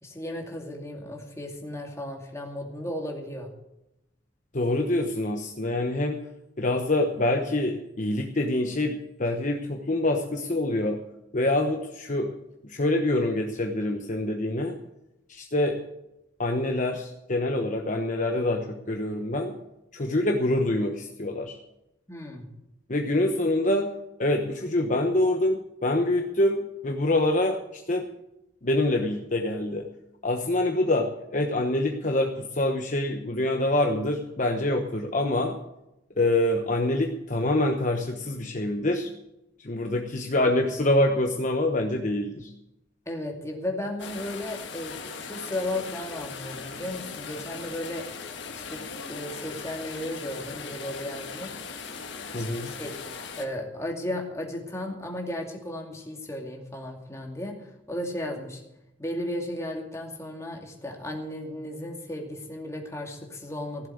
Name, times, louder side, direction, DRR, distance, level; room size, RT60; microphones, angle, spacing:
voice 1, 0.0-3.5 22.1-22.5 43.1-48.0 48.5-48.8 49.1-51.6 52.3-52.9 53.3-58.6 59.0-63.9, left 1 dB, 15° left, 1 dB, 2.4 m, -35 dB
voice 2, 4.5-6.2 6.6-11.0 11.3-12.3 12.6-14.7 15.3-15.8 16.4-19.5 19.9-21.6 22.9-23.9 24.2-28.0 28.6-29.8 30.2-35.5 36.2-39.1 39.6-42.5 52.3-52.7, left 1 dB, 40° left, 3 dB, 1.0 m, -25 dB
sound 1, 44.0-53.5, left 5 dB, 65° left, 1.7 m, -39 dB
15.5 x 7.6 x 7.9 m, 0.88 s
head